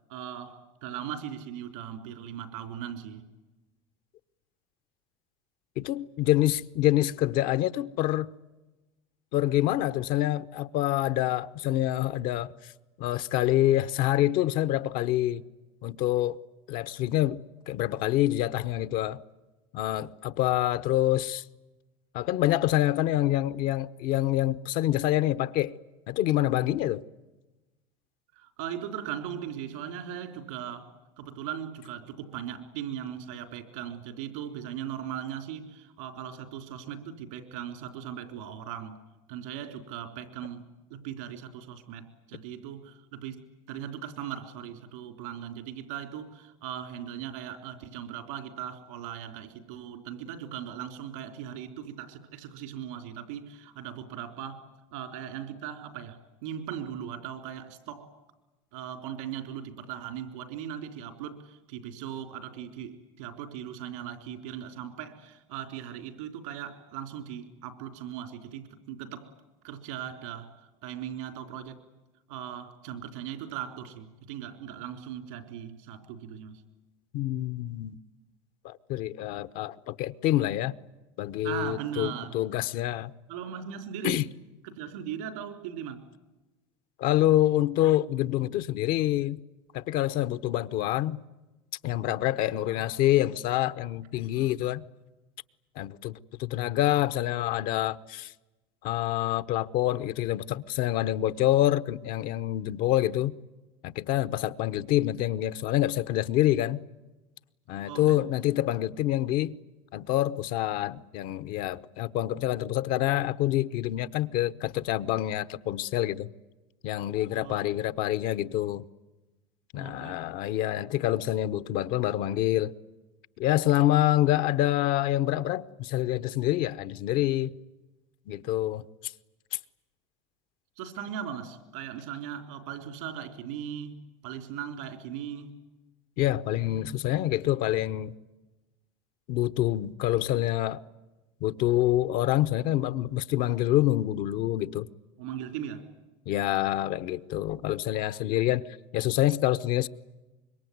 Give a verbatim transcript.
Uh, udah lama sih di sini, udah hampir lima tahunan sih. Itu jenis jenis kerjaannya tuh per per gimana tuh? Misalnya apa ada misalnya ada uh, sekali sehari itu misalnya berapa kali untuk live streamingnya kayak berapa kali jatahnya gitu uh, apa terus uh, kan banyak tuh misalnya kan yang yang yang yang yang pesan jasanya nih pakai. Nah, itu gimana baginya tuh? Uh, itu tergantung tim sih, soalnya saya juga kebetulan juga cukup banyak tim yang saya pegang. Jadi itu biasanya normalnya sih uh, kalau satu sosmed itu dipegang satu sampai dua orang. Dan saya juga pegang lebih dari satu sosmed. Jadi itu lebih dari satu customer, sorry, satu pelanggan. Jadi kita itu uh, handle-nya kayak uh, di jam berapa kita olah yang kayak gitu. Dan kita juga nggak langsung kayak di hari itu kita eksekusi semua sih, tapi ada beberapa uh, kayak yang kita apa ya nyimpen dulu atau kayak stok uh, kontennya dulu dipertahanin buat ini nanti diupload di besok atau di di diupload di lusanya lagi, biar nggak sampai uh, di hari itu itu kayak langsung diupload semua sih. Jadi tetap kerja ada timingnya atau project uh, jam kerjanya itu teratur sih. Jadi nggak nggak langsung jadi satu gitu sih mas. Hmm. Jadi uh, uh, pakai tim lah ya bagi ah, tugasnya. Kalau masnya sendiri kerja sendiri atau tim-timan? Kalau untuk gedung itu sendiri, tapi kalau saya butuh bantuan yang berat-berat kayak nurunin A C yang besar, yang tinggi gitu kan, yang butuh butuh tenaga, misalnya ada uh, pelapon gitu, kita misalnya ada yang bocor, yang yang jebol gitu, nah kita pasang panggil tim nanti yang, yang soalnya nggak bisa kerja sendiri kan, nah itu oh. nanti terpanggil tim yang di kantor pusat, yang ya aku anggapnya kantor pusat karena aku dikirimnya kan ke kantor cabangnya Telkomsel gitu. Yang di Grapari Graparinya gitu. Nah, iya nanti kalau misalnya butuh bantuan baru manggil. Ya selama nggak ada yang berat-berat, bisa ada sendiri ya ada sendiri, gitu. Terus senangnya apa mas? Kayak misalnya uh, paling susah kayak gini, paling senang kayak gini. Ya paling susahnya gitu, paling butuh kalau misalnya butuh orang, soalnya kan mesti manggil dulu, nunggu dulu gitu. Mau manggil tim ya? Ya kayak gitu. Kalau misalnya sendirian, ya susahnya kalau sendirian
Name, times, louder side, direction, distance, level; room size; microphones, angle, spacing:
voice 1, 0.1-3.2 28.3-30.9 31.2-39.0 39.3-43.4 43.7-54.7 54.9-58.1 58.7-69.3 69.6-71.8 72.3-76.6 81.4-82.4 83.3-84.2 84.6-86.0 101.4-101.5 107.8-108.2 117.4-117.6 119.7-120.2 130.8-135.5 145.2-145.9, right 9 dB, 80° right, 3.7 m, -39 dB
voice 2, 5.8-8.3 9.3-12.7 13.0-15.4 15.8-16.4 16.7-17.4 17.7-19.2 19.7-21.4 22.1-25.7 26.1-27.0 77.1-78.0 78.6-80.7 81.2-83.1 84.0-84.3 87.0-89.4 89.7-91.2 91.8-94.8 95.8-96.1 96.4-98.3 98.8-103.4 103.8-106.8 107.7-109.6 109.9-116.3 116.8-118.8 119.7-122.7 123.4-127.5 128.3-129.1 129.5-129.6 136.2-138.1 139.3-140.8 141.4-144.9 146.3-148.7 148.9-149.9, left 14 dB, 60° left, 1.0 m, -26 dB
25.5 x 22.5 x 9.4 m
hypercardioid pair, 90°, 16 cm